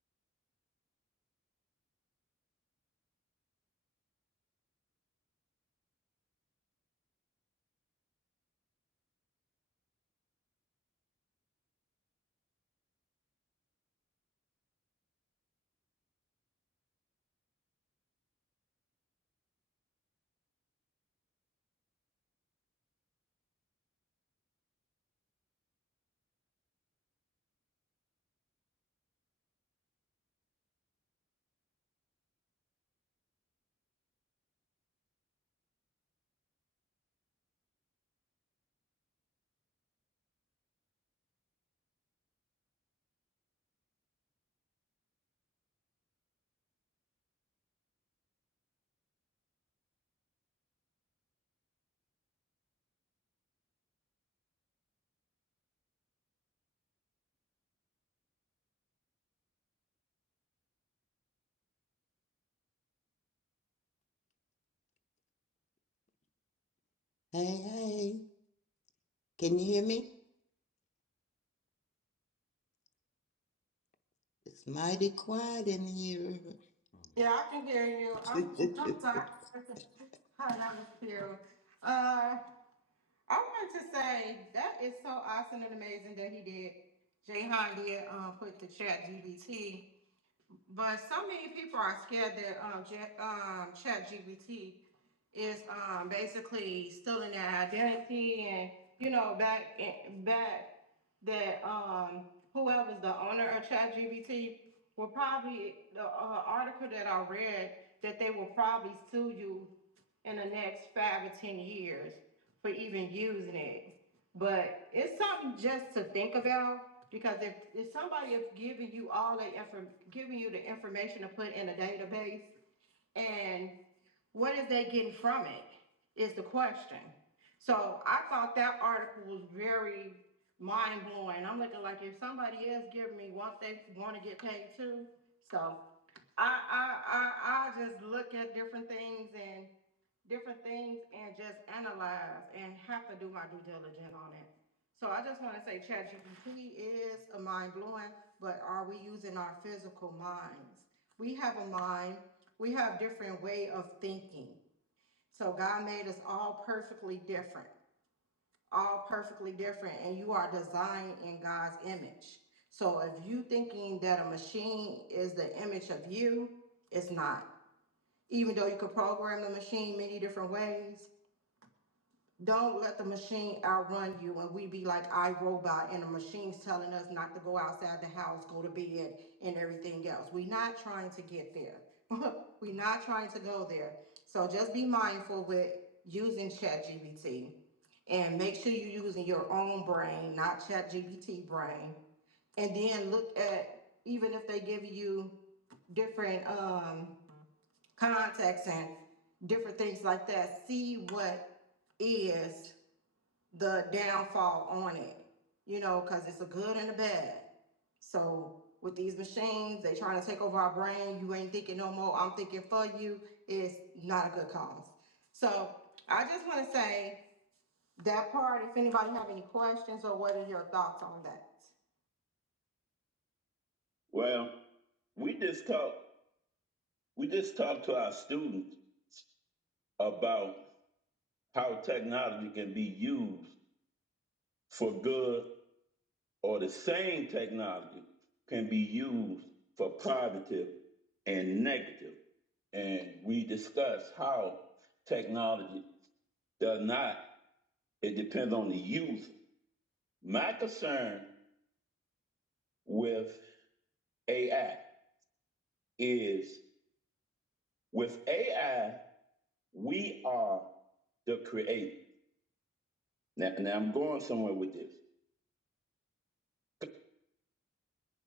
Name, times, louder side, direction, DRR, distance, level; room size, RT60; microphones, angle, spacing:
voice 1, 67.3-68.2 69.4-70.1 74.7-76.5 76.9-77.1 78.3-79.0 79.8-79.9, left 2 dB, 35° left, 9 dB, 0.6 m, -34 dB
voice 2, 77.2-80.1 80.4-81.4 81.8-82.4 83.3-86.7 87.3-89.8 90.7-94.7 95.3-98.7 99.0-100.7 101.2-102.2 102.5-104.5 105.0-107.7 108.0-109.7 110.2-112.1 112.6-113.8 114.3-122.4 123.1-123.7 124.3-125.6 126.2-127.1 127.6-130.2 130.6-135.1 135.5-135.8 136.4-139.7 140.3-144.5 145.0-148.1 148.4-150.7 151.2-152.2 152.6-154.6 155.4-157.7 158.7-162.4 162.7-166.5 166.9-167.4 168.3-171.0 172.4-179.1 179.4-181.8 182.1-182.4 182.6-183.9 184.3-185.8 186.0-187.5 188.1-191.9 192.6-193.7 194.0-195.3 195.9-197.4 198.0-198.9 199.4-201.4 202.0-202.7 203.5-205.1 205.7-207.4 208.1-208.5 208.8-213.2 213.5-214.8 215.3-215.7 216.1-217.1 218.0-221.4, right 3 dB, 90° right, 5 dB, 1.6 m, -36 dB
voice 3, 224.1-224.5 225.2-225.9 227.2-228.6 230.0-230.5 231.5-233.4 234.7-235.4 236.4-238.0 238.5-239.4 239.8-240.7 241.3-242.1 242.7-244.5 245.1-245.8 246.6-247.2 248.0-249.3 250.2-251.2 252.9-253.4 254.3-254.8 256.0-256.6 257.9-259.0 259.7-260.6 261.3-261.9 263.4-264.9, right 1 dB, 15° right, 6 dB, 1.1 m, -34 dB
21.0 x 10.5 x 4.8 m, 0.79 s
head